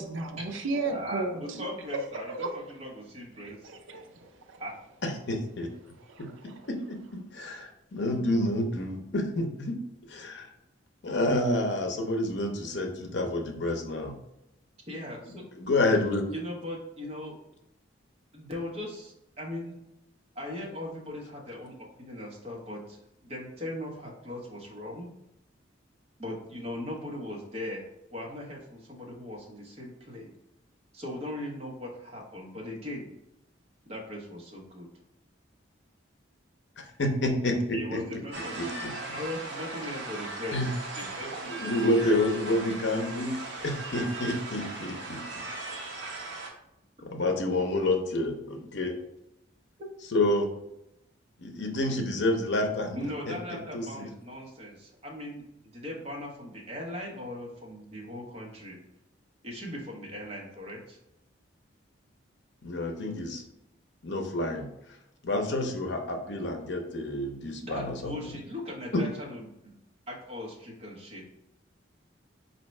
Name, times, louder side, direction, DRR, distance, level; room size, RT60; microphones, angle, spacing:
voice 1, 0.0-1.7 2.3-2.5 3.6-4.3 6.2-6.3, right 3 dB, 85° right, 5 dB, 0.5 m, -33 dB
voice 2, 0.8-3.6 4.6-4.7 14.9-15.5 16.3-17.4 18.3-19.7 20.3-25.1 26.2-27.8 28.1-30.3 30.9-33.1 33.9-34.9 37.7-38.8 39.1-42.0 49.8-49.9 52.9-58.8 59.4-61.0 67.6-69.8 70.1-71.3, left 1 dB, 35° right, -2 dB, 0.9 m, -39 dB
voice 3, 5.0-5.7 6.2-9.8 10.1-10.5 11.0-14.2 15.5-16.3 37.0-38.0 38.6-38.9 40.5-40.7 41.5-45.4 47.0-48.9 50.1-50.5 51.4-53.0 53.3-53.4 53.7-54.1 62.6-63.4 64.0-64.7 65.2-68.2 68.9-69.0, left 1 dB, 65° left, 3 dB, 0.6 m, -29 dB
sound 1, 38.3-46.5, right 3 dB, 65° right, 0.9 m, -38 dB
4.4 x 2.8 x 3.1 m, 0.85 s
head